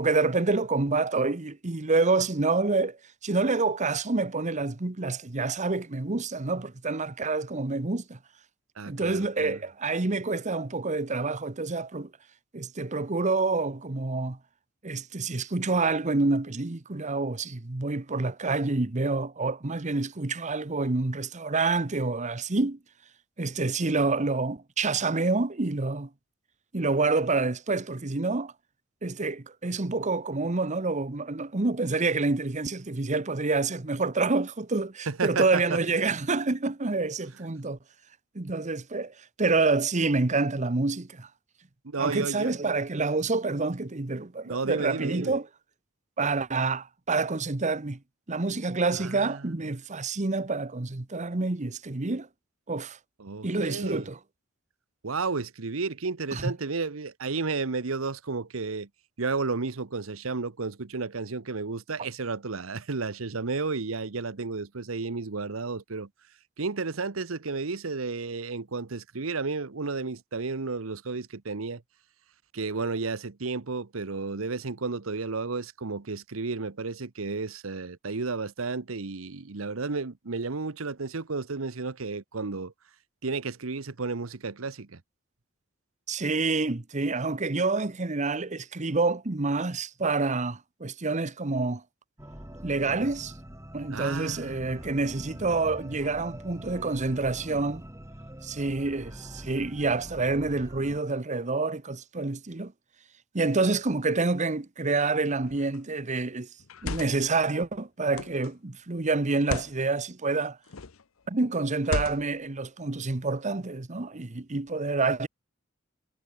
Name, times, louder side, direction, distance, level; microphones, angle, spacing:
voice 1, 0.0-3.0 3.2-8.2 8.9-12.1 12.5-14.4 14.8-22.8 23.4-26.1 26.7-28.5 29.0-37.8 38.3-41.3 42.0-45.5 46.2-48.0 48.3-52.3 52.7-53.0 53.4-54.2 56.3-56.5 86.1-91.8 92.6-93.3 93.7-97.8 98.4-102.7 103.3-106.5 106.8-110.6 111.3-115.3, right 3 dB, 35° right, 1.0 m, -27 dB
voice 2, 8.8-9.6 35.1-35.8 41.8-42.5 44.4-45.4 48.9-49.5 53.2-54.1 55.0-58.9 59.2-66.1 66.6-71.8 72.5-82.7 83.2-85.0 93.9-94.6, right 4 dB, 90° right, 1.0 m, -32 dB
sound 1, 92.2-101.0, equal, 15° right, 7.7 m, -43 dB
sound 2, 105.5-105.8 106.6-107.3 108.1-108.5 109.3-109.8 110.7-111.0 111.8-112.5, left 4 dB, 90° left, 0.9 m, -34 dB
head